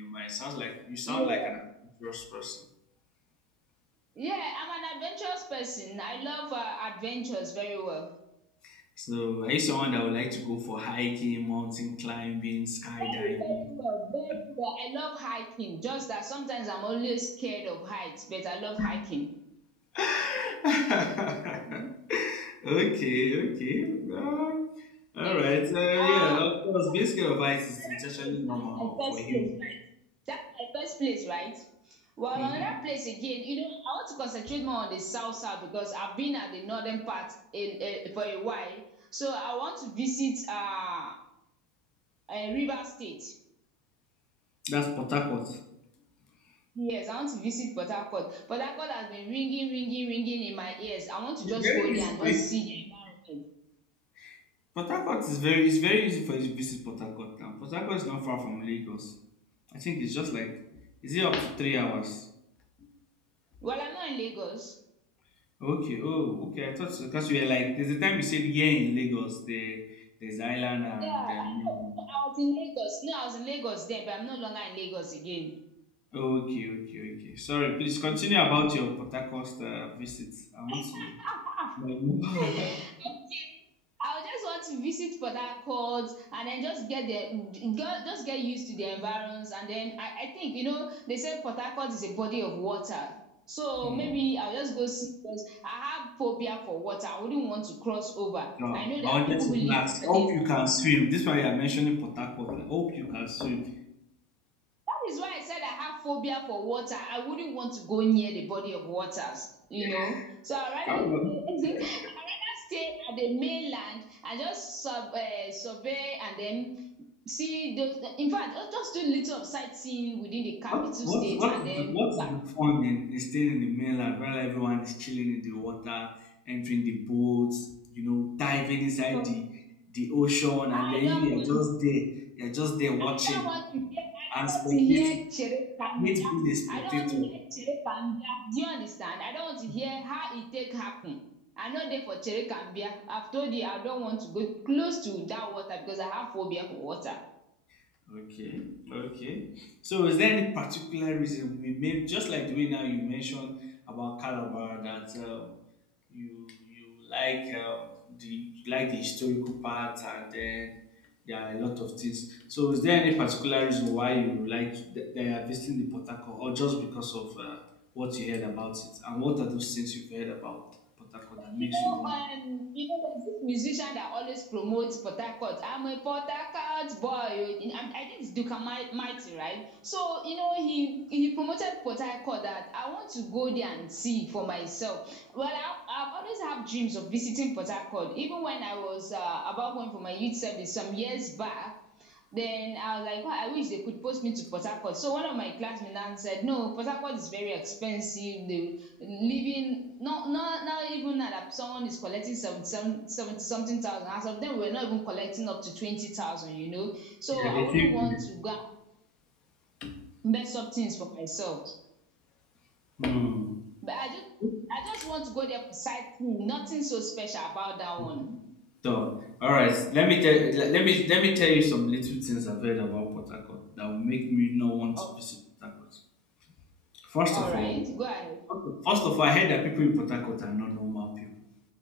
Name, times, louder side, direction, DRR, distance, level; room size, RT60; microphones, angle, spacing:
voice 1, 0.0-1.6 2.0-2.6 8.6-13.6 18.8-18.9 19.9-24.9 25.1-29.5 32.3-32.5 44.6-45.6 51.4-52.4 54.2-54.4 54.8-59.1 59.7-60.5 61.0-62.3 65.6-71.9 76.1-81.1 81.8-82.7 93.8-94.1 98.6-103.7 109.8-110.3 110.9-111.3 111.7-111.8 120.7-122.3 122.6-126.1 126.5-127.7 128.0-129.4 129.9-132.0 132.4-133.4 134.3-135.1 135.8-137.3 148.1-155.5 156.1-160.7 161.3-167.6 168.0-170.6 171.1-172.1 207.4-208.1 209.8-210.0 213.0-213.5 218.3-218.4 218.8-225.4 225.6-226.0 227.0-227.8 228.5-228.6 228.8-231.3, left 4 dB, 35° left, 4 dB, 0.5 m, -29 dB
voice 2, 1.1-1.5 4.2-8.1 13.0-19.3 21.7-21.9 25.2-25.4 26.0-26.4 27.8-28.0 28.2-29.7 30.3-37.3 37.5-41.2 42.3-43.3 46.8-53.4 63.6-64.7 71.0-71.7 72.1-75.5 78.1-78.2 80.7-81.7 82.3-83.6 84.0-93.2 93.5-100.2 104.9-110.2 110.4-116.9 117.3-122.3 129.1-129.3 130.7-131.6 133.0-136.3 136.7-141.2 141.6-147.2 171.4-191.7 192.0-208.6 210.2-211.7 213.8-214.2 214.7-218.3 225.0-225.1 227.3-228.4, right 3 dB, 20° right, 1 dB, 0.4 m, -34 dB
5.5 x 2.3 x 2.3 m, 0.82 s
supercardioid pair, 135°, 2 cm